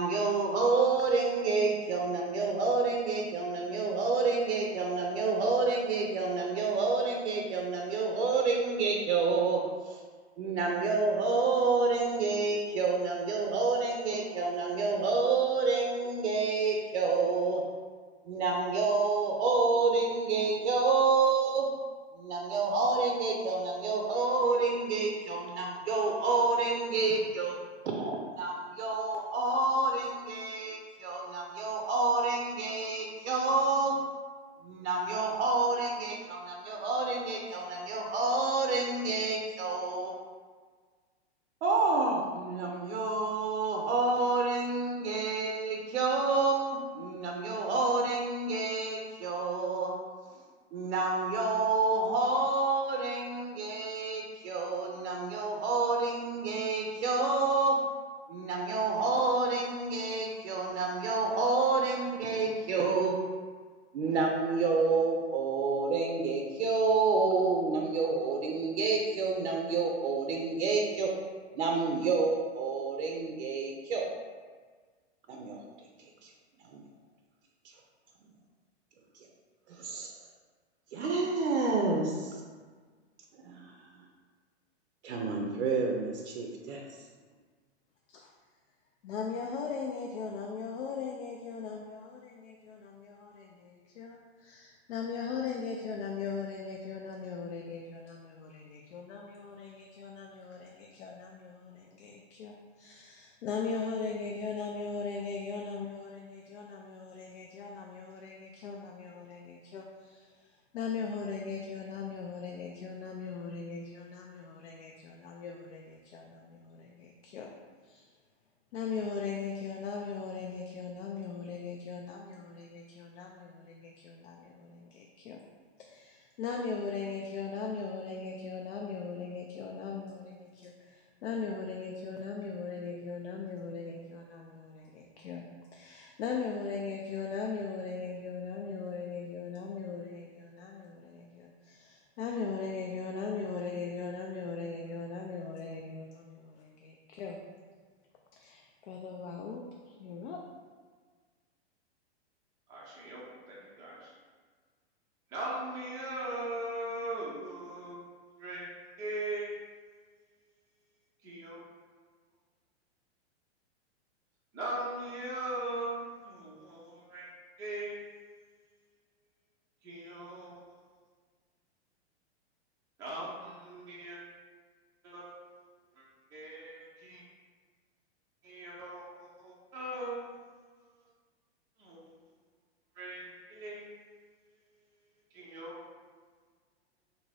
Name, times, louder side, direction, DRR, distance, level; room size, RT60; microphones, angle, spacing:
voice 1, 0.0-10.0 10.4-17.6 18.3-21.7 22.2-27.6 27.8-33.9 34.6-40.1 41.6-49.9 50.7-57.8 58.3-63.2 63.9-71.1 71.5-74.0 75.3-75.6 76.2-76.3 76.7-76.8 79.7-80.1 80.9-82.4 83.4-83.7 85.0-86.8, right 3 dB, 80° right, 1 dB, 0.5 m, -29 dB
voice 2, 89.0-117.5 117.8-118.1 118.7-125.4 125.8-135.5 135.7-147.4 148.4-150.4, left 5 dB, 80° left, 0 dB, 0.5 m, -39 dB
voice 3, 152.7-154.2 155.3-158.0 158.4-158.7 159.0-159.5 161.2-161.7 164.5-167.3 167.6-168.1 169.8-170.7 173.0-174.2 175.0-175.3 175.9-177.2 178.4-180.7 180.9-181.0 181.8-182.1 182.9-183.9 185.3-185.8, right 1 dB, 10° right, -6 dB, 0.3 m, -40 dB
2.6 x 2.5 x 3.2 m, 1.5 s
hypercardioid pair, 125°, 34 cm